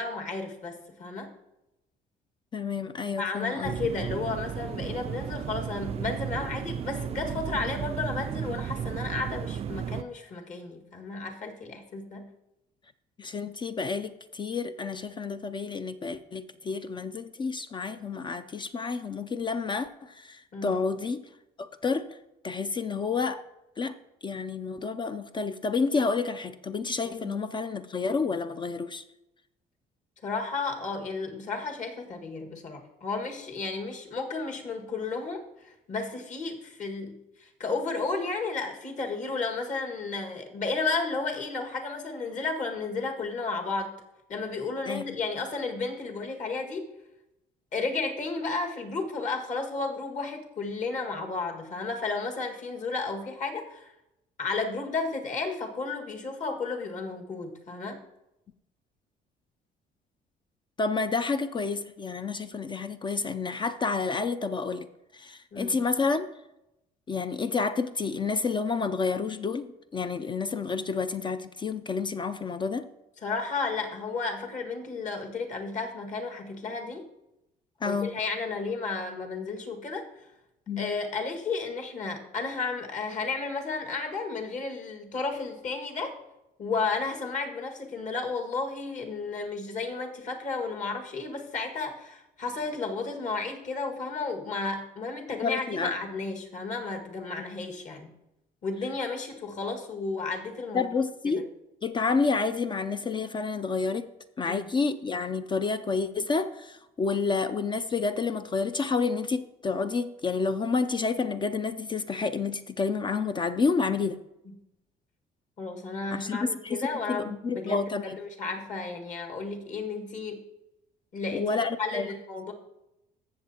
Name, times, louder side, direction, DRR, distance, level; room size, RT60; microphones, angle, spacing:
voice 1, 0.0-1.3 3.2-12.3 20.5-20.7 27.0-27.4 30.2-44.0 44.3-46.9 47.7-53.9 54.4-58.0 65.5-65.8 73.2-77.1 77.8-80.1 80.8-86.2 86.6-98.1 98.6-100.9 101.2-101.3 104.5-104.7 115.6-120.4 121.1-122.5, left 4 dB, 45° left, 2 dB, 1.7 m, -33 dB
voice 2, 2.5-3.7 13.2-21.2 21.6-22.2 22.4-23.4 23.8-23.9 24.2-29.0 44.9-45.0 60.8-64.9 65.1-66.3 67.1-72.9 77.8-78.1 80.7-80.9 95.4-95.9 100.7-101.5 101.8-104.1 104.4-114.2 116.1-118.2 121.3-122.1, left 4 dB, 30° left, 10 dB, 0.4 m, -29 dB
sound 1, 3.6-10.0, right 8 dB, 35° right, 0.3 m, -34 dB
14.5 x 6.9 x 2.8 m, 0.90 s
cardioid pair, 110°, 17 cm